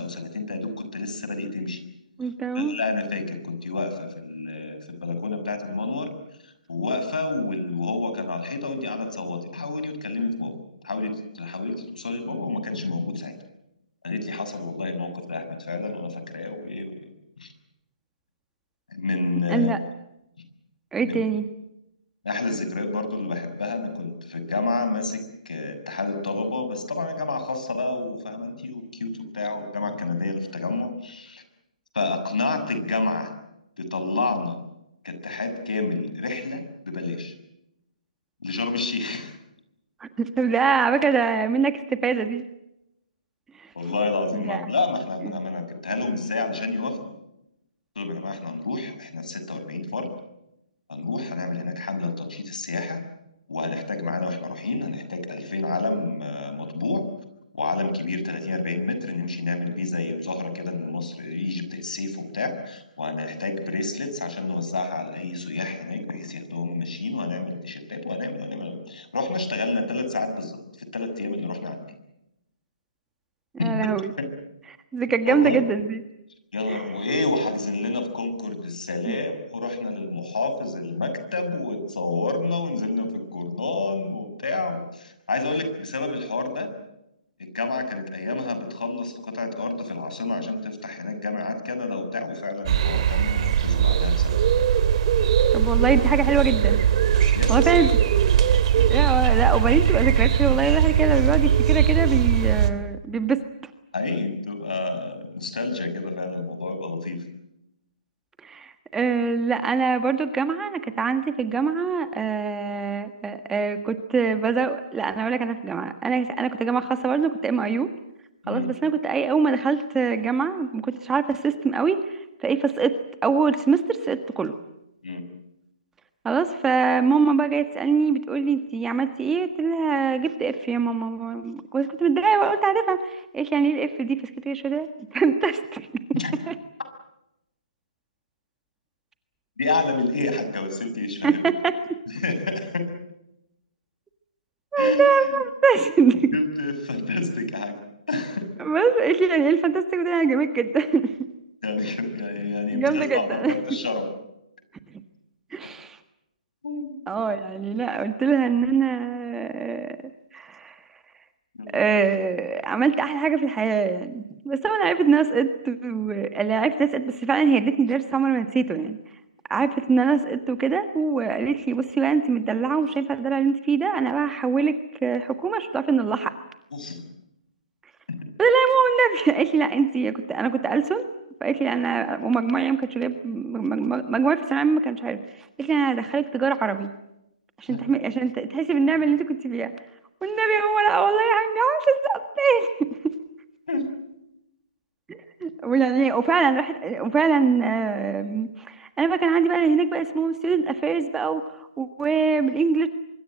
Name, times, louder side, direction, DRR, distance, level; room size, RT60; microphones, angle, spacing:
voice 1, 0.0-1.8 2.5-6.1 6.4-10.5 10.8-13.3 14.0-16.9 17.4-17.5 18.9-19.7 21.0-21.2 22.2-31.4 31.9-33.3 33.8-34.6 35.0-37.3 38.4-39.4 43.7-47.0 47.9-50.1 50.9-53.0 53.5-57.0 57.5-71.8 73.6-73.9 74.2-74.3 75.2-75.6 76.5-86.7 87.4-94.3 97.2-97.9 98.7-98.9 103.9-107.2 118.4-118.7 125.0-125.2 136.1-136.4 139.6-141.4 142.1-142.9 144.8-145.4 146.3-147.8 148.1-148.4 151.6-154.1 156.6-157.0 161.5-161.8 176.7-177.0 178.1-178.2 187.7-187.9 193.7-193.9, left 3 dB, 75° left, 9 dB, 6.7 m, -28 dB
voice 2, 2.2-2.7 19.5-19.8 20.9-21.5 40.0-42.4 44.3-44.6 45.2-45.4 73.6-74.1 74.9-76.0 76.7-76.8 79.1-79.2 95.5-96.8 97.1-97.9 98.8-103.4 108.4-117.9 118.5-124.5 126.2-135.9 136.5-136.6 141.2-141.8 144.7-146.3 148.6-151.1 152.7-153.5 155.5-156.0 157.1-160.0 160.3-160.7 161.7-169.0 169.5-176.3 178.4-181.1 181.4-185.2 185.6-186.9 187.6-189.7 190.2-193.1 195.1-202.9, right 5 dB, 10° right, 9 dB, 1.5 m, -23 dB
sound 1, 92.7-102.7, right 9 dB, 50° right, 2.7 m, -20 dB
24.5 x 24.0 x 7.8 m, 0.84 s
hypercardioid pair, 145°, 4 cm